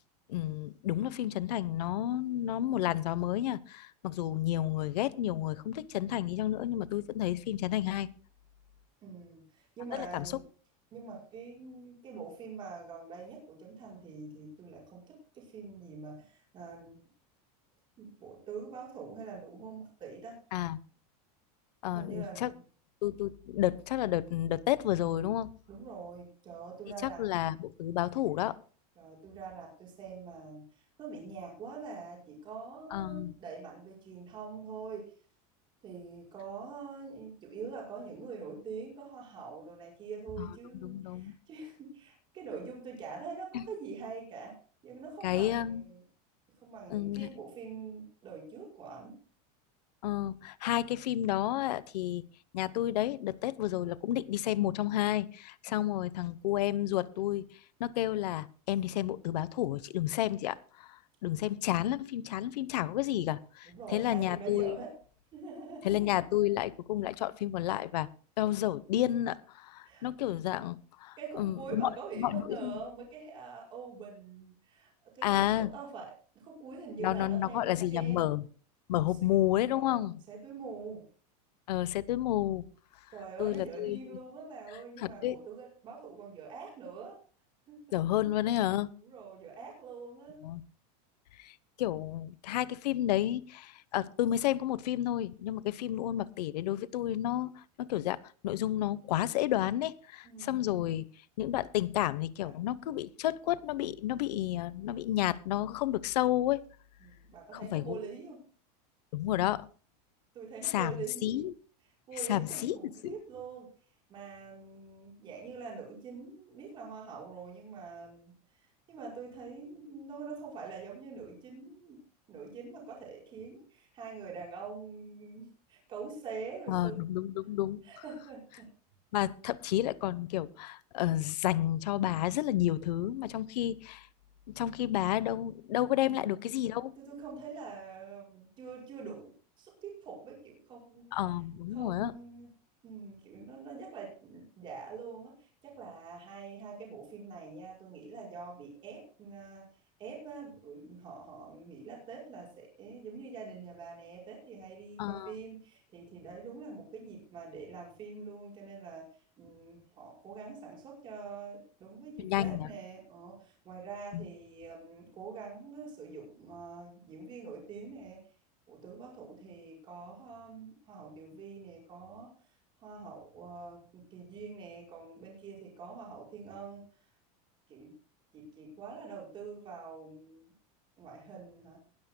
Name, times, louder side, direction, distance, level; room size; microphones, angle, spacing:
voice 1, 0.3-8.1 9.9-10.3 20.5-20.8 21.8-22.5 23.0-25.5 27.0-28.6 32.9-33.4 40.4-40.5 40.8-41.3 43.5-43.6 45.2-45.8 46.9-47.3 50.0-52.2 52.5-57.4 57.8-64.8 65.8-68.1 68.4-71.9 72.1-72.8 75.2-75.7 77.0-78.4 78.9-80.1 81.7-82.6 83.4-84.0 85.0-85.4 87.9-88.9 90.4-90.6 91.4-101.1 101.4-106.6 107.5-108.0 109.1-109.7 110.6-111.5 112.3-113.1 126.7-127.8 129.1-134.1 134.5-137.0 141.1-142.1 155.0-155.3 162.2-162.7 164.1-164.3, left 13 dB, 90° left, 0.9 m, -31 dB
voice 2, 9.0-10.4 10.9-17.0 18.0-20.4 21.9-22.6 25.7-27.2 29.0-35.1 35.8-44.5 44.8-46.0 46.6-49.2 55.7-55.9 63.6-64.9 65.3-66.0 69.8-70.1 71.2-78.3 79.1-79.2 79.7-80.0 80.3-81.1 83.1-87.2 87.7-87.8 89.0-90.4 100.2-100.8 102.4-102.5 107.0-108.4 110.3-111.5 112.1-113.7 114.1-118.6 118.9-122.0 122.3-127.1 127.4-127.5 127.8-128.7 136.0-136.3 137.0-141.1 141.7-142.5 142.8-149.7 150.0-159.1 159.4-168.2 168.7-172.3 172.8-176.9 177.7-178.0 178.3-180.5 181.0-181.8, right 5 dB, 25° right, 5.5 m, -45 dB
20.5 x 13.0 x 2.2 m
supercardioid pair, 180°, 20 cm